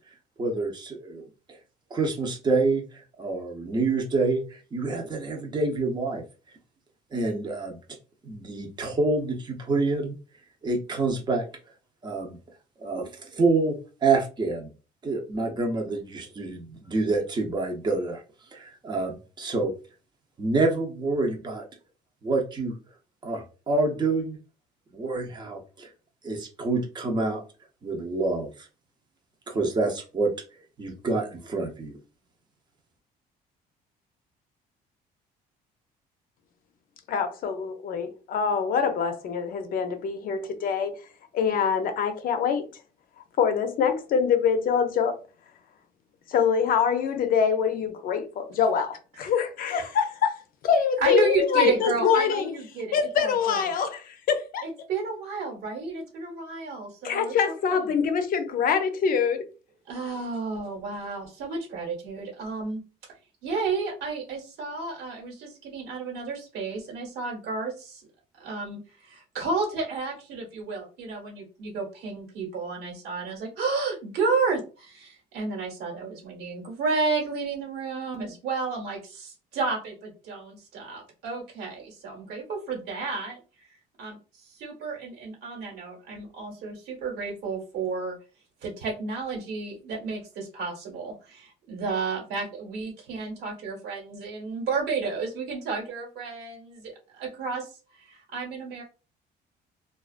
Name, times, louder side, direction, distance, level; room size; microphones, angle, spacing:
voice 1, 0.4-1.2 1.9-6.2 7.1-7.8 8.2-10.1 10.6-11.5 12.0-12.4 12.8-14.7 15.0-18.2 18.5-19.7 20.4-21.6 22.2-22.8 23.2-24.4 24.9-25.9 26.2-27.4 27.8-28.7 29.5-30.3 30.8-32.0, right 3 dB, 25° right, 0.7 m, -27 dB
voice 2, 37.1-40.9 41.3-42.7 43.4-45.2 46.3-52.5 52.9-54.6 57.0-59.5, left 7 dB, 60° left, 0.6 m, -25 dB
voice 3, 51.0-53.6 54.6-57.8 59.9-62.8 63.4-68.0 68.4-83.4 84.0-88.1 88.6-97.7 98.0-98.8, right 4 dB, 75° right, 1.2 m, -32 dB
2.4 x 2.3 x 2.4 m
cardioid pair, 110°, 17 cm